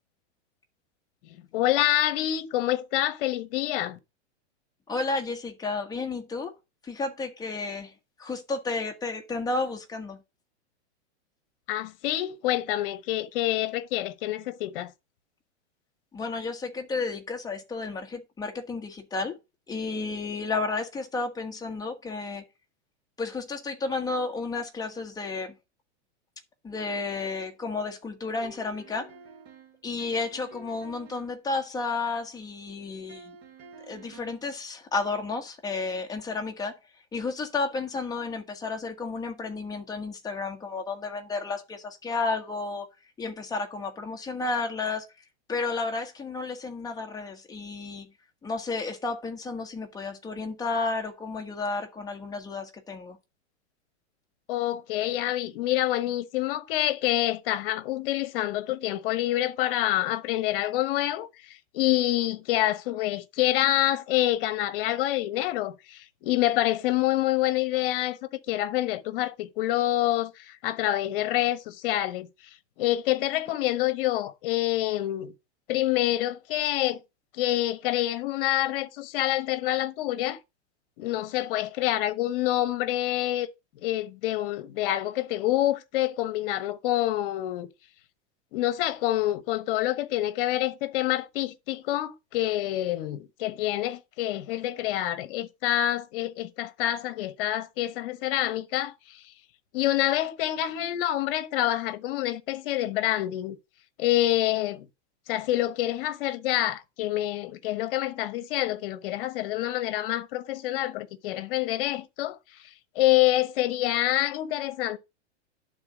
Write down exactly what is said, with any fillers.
Hola Avi, ¿cómo estás? Feliz día. Hola Jessica, bien, ¿y tú? Fíjate que justo te, te, te andaba buscando. Así, cuéntame, ¿qué, qué requieres? ¿Qué necesitas? Bueno, yo sé que te dedicas a esto del marge- marketing digital y la verdad es que he estado pensando que pues justo estoy tomando unas clases de, de como de escultura en cerámica y he hecho como un montón de tazas y eh, diferentes adornos eh, en cerámica. Y justo estaba pensando en empezar a hacer como un emprendimiento en Instagram, como dónde vender las piezas que hago y empezar a como a promocionarlas. Pero la verdad es que no le sé nada a redes y no sé, estaba pensando si me podías tú orientar o cómo ayudar con algunas dudas que tengo. Ok, Avi, mira, buenísimo que, que estás ah, utilizando tu tiempo libre para aprender algo nuevo y que a su vez quieras eh, ganarle algo de dinero. Y me parece muy, muy buena idea eso que quieras vender tus artículos a través de redes sociales. Eh, ¿qué te recomiendo yo? Em, primero que, que crees una red social alterna a la tuya. No sé, puedes crear algún nombre eh, de un, de algo que te guste, combinarlo con, no sé, con, con todo lo que tiene que ver este tema artístico que, que tienes, que es el de crear estas, eh, estas tazas y estas piezas de cerámica. Y una vez tengas el nombre, trabajar como una especie de branding. Eh, o sea, si lo quieres hacer ya, que me, que es lo que me estás diciendo, que lo quieres hacer de una manera más profesional porque quieres vender esto, eh, sería interesante.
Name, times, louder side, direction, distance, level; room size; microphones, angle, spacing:
voice 1, 1.2-4.0 11.7-14.9 54.5-68.2 68.5-72.3 72.8-75.3 75.7-77.0 77.3-80.4 81.0-83.5 83.8-87.7 88.5-98.9 99.7-103.6 104.0-104.9 105.3-112.4 112.9-115.0, left 14 dB, 50° left, 1.2 m, -27 dB
voice 2, 4.9-6.5 6.8-7.9 8.2-10.2 16.1-19.4 19.7-22.4 23.2-25.5 26.6-29.1 29.8-33.4 33.9-36.8 37.1-42.9 43.2-45.1 45.5-48.1 48.4-53.2, left 3 dB, 10° left, 1.2 m, -32 dB
sound 1, 28.4-31.4 33.1-34.5, right 4 dB, 30° right, 1.5 m, -50 dB
11.5 x 4.1 x 5.0 m
supercardioid pair, 150°, 35 cm